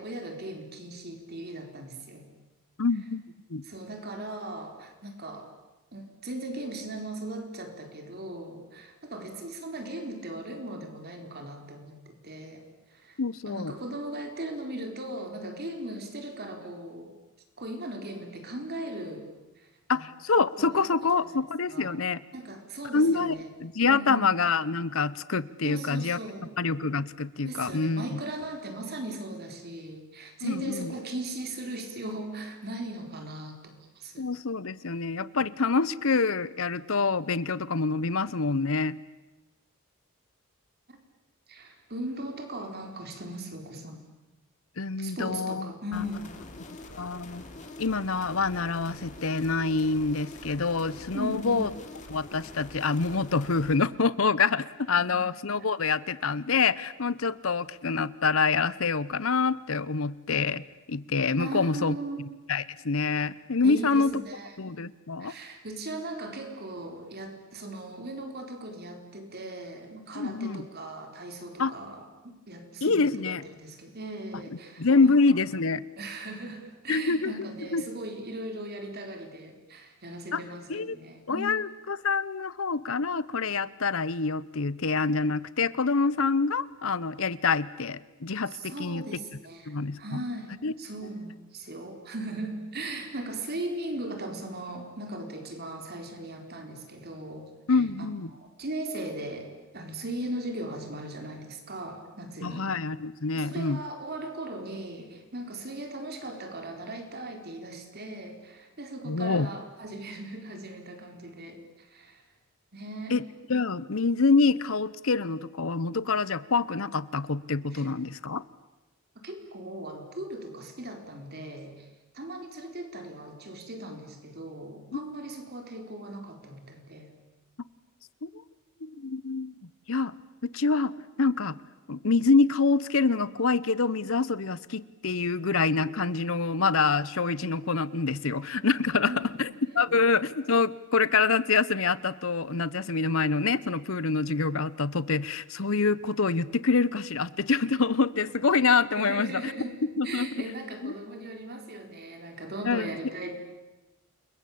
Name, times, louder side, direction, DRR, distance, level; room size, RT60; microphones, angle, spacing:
voice 1, 0.0-2.3 3.6-5.5 5.9-13.2 13.5-17.1 17.6-20.0 20.6-22.0 22.3-23.5 23.9-24.3 25.6-26.5 27.4-34.2 40.9-41.0 41.5-44.0 45.0-46.4 51.1-51.7 55.0-55.3 61.4-62.2 63.6-64.6 65.2-75.4 76.0-81.5 88.5-90.5 90.8-97.8 98.3-102.7 103.3-112.2 112.7-113.2 117.7-117.9 119.2-121.9 122.1-127.1 139.0-140.0 148.9-153.3, right 1 dB, 50° right, 5 dB, 4.2 m, -38 dB
voice 2, 2.8-3.2 3.5-3.6 13.2-13.7 19.9-22.2 22.9-23.3 23.6-26.2 26.6-28.2 30.4-31.0 34.2-39.0 44.8-46.0 47.0-47.4 47.8-51.7 52.1-62.0 62.5-64.1 64.6-65.3 70.1-70.6 71.6-71.7 72.8-73.4 74.8-75.8 76.9-77.8 80.3-80.4 80.7-81.0 81.3-89.0 89.7-90.0 90.6-90.7 97.7-98.3 102.4-103.8 109.0-109.5 113.1-113.2 113.5-118.4 128.2-128.4 128.8-129.5 129.9-130.1 130.4-130.9 131.2-131.6 131.9-139.5 139.7-149.5 150.0-150.4 150.8-150.9 152.6-152.9, left 4 dB, 75° left, 18 dB, 0.8 m, -26 dB
sound 1, 45.9-53.7, left 2 dB, 35° left, 3.3 m, -45 dB
29.0 x 21.5 x 8.6 m, 1.1 s
head